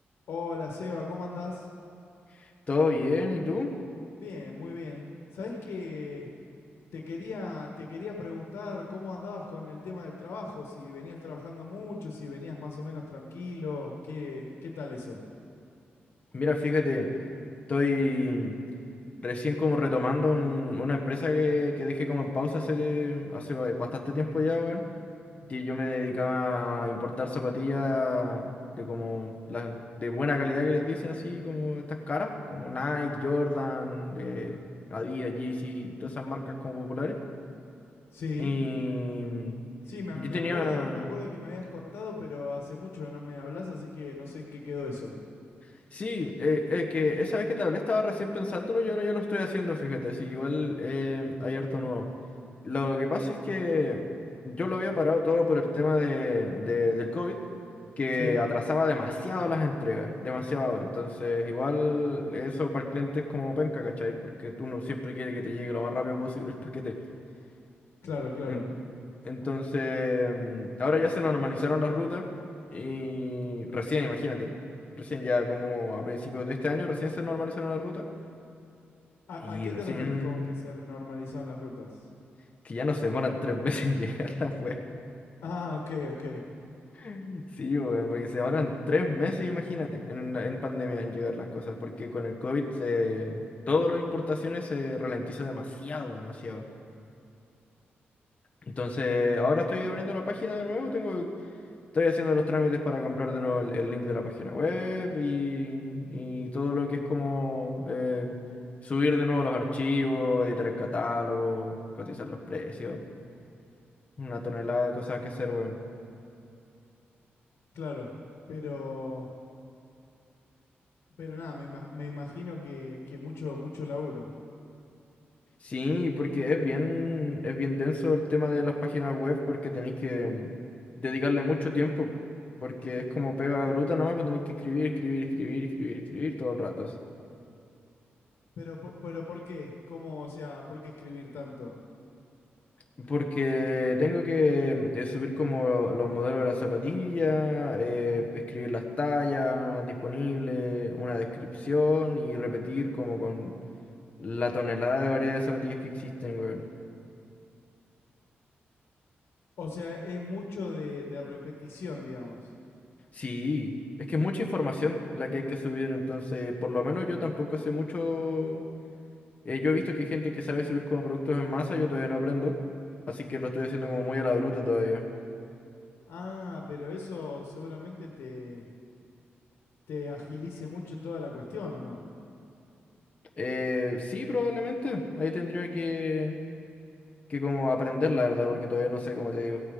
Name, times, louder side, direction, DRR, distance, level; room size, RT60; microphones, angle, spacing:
voice 1, 0.3-1.7 4.1-6.3 6.9-15.2 38.1-38.5 39.8-45.1 58.2-58.4 68.0-68.7 79.3-82.0 85.4-86.4 117.7-118.1 118.5-119.3 121.2-124.3 138.6-141.7 159.6-162.5 176.1-178.6 179.9-182.0, left 3 dB, 90° left, 0 dB, 1.6 m, -37 dB
voice 2, 2.7-3.7 16.3-17.1 17.7-18.6 19.2-24.8 25.5-34.6 34.9-37.2 38.4-39.6 40.1-41.1 45.9-52.0 52.6-54.0 54.4-57.4 58.0-64.2 64.4-66.9 68.5-68.6 69.2-72.3 72.7-74.5 74.9-78.0 79.4-80.5 82.6-84.8 87.0-96.6 98.6-101.3 101.9-108.3 108.8-113.0 114.2-115.7 125.6-130.5 131.0-132.1 132.6-136.9 143.0-153.5 154.2-156.6 163.1-163.7 164.0-168.6 169.4-172.6 173.1-175.0 183.4-186.4 187.3-189.6, left 3 dB, 35° left, 1 dB, 1.4 m, -29 dB
16.5 x 8.7 x 5.2 m, 2.7 s
wide cardioid pair, 125°, 4 cm